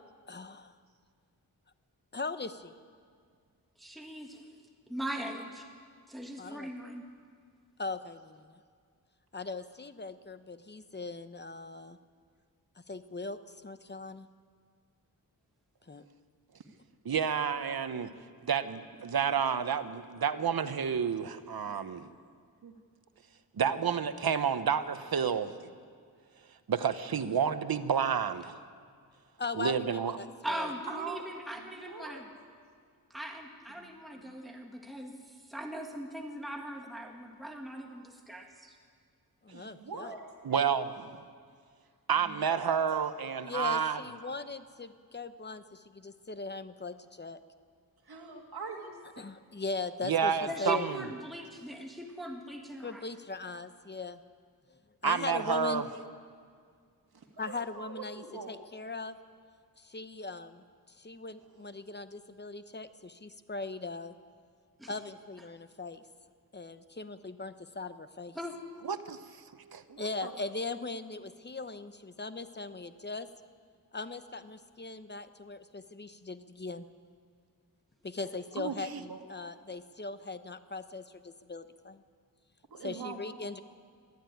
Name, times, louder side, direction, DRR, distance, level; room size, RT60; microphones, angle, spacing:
voice 1, 0.3-0.7 2.1-2.7 6.4-6.7 7.8-8.6 9.3-12.0 12.9-14.3 15.9-16.1 29.4-30.7 39.4-40.1 43.4-47.4 49.2-50.9 52.8-54.2 54.7-55.8 57.4-59.2 59.8-64.2 64.9-66.0 66.5-68.4 70.0-73.3 73.9-76.8 78.0-82.0 82.8-83.6, left 3 dB, 30° left, 11 dB, 0.9 m, -39 dB
voice 2, 3.8-4.4 4.9-5.7 6.1-7.0 30.4-32.3 33.1-38.7 50.5-53.0 64.8-64.9 68.3-68.6, right 1 dB, ahead, 1 dB, 1.7 m, -40 dB
voice 3, 17.0-18.1 18.5-22.1 23.6-25.5 26.7-28.5 29.6-30.2 40.4-41.2 42.1-44.0 50.0-51.0 55.0-55.8 68.8-69.2 69.7-69.8 78.6-78.7, right 7 dB, 75° right, 11 dB, 1.1 m, -30 dB
voice 4, 30.9-31.2 31.5-32.2 33.8-33.9 39.5-40.2 41.8-42.8 43.2-43.5 48.0-49.2 57.1-58.6 69.5-70.3 78.2-78.4 78.7-79.2 82.7-83.2, right 5 dB, 90° right, 2 dB, 1.8 m, -44 dB
22.5 x 13.0 x 9.3 m, 2.1 s
wide cardioid pair, 115°, 37 cm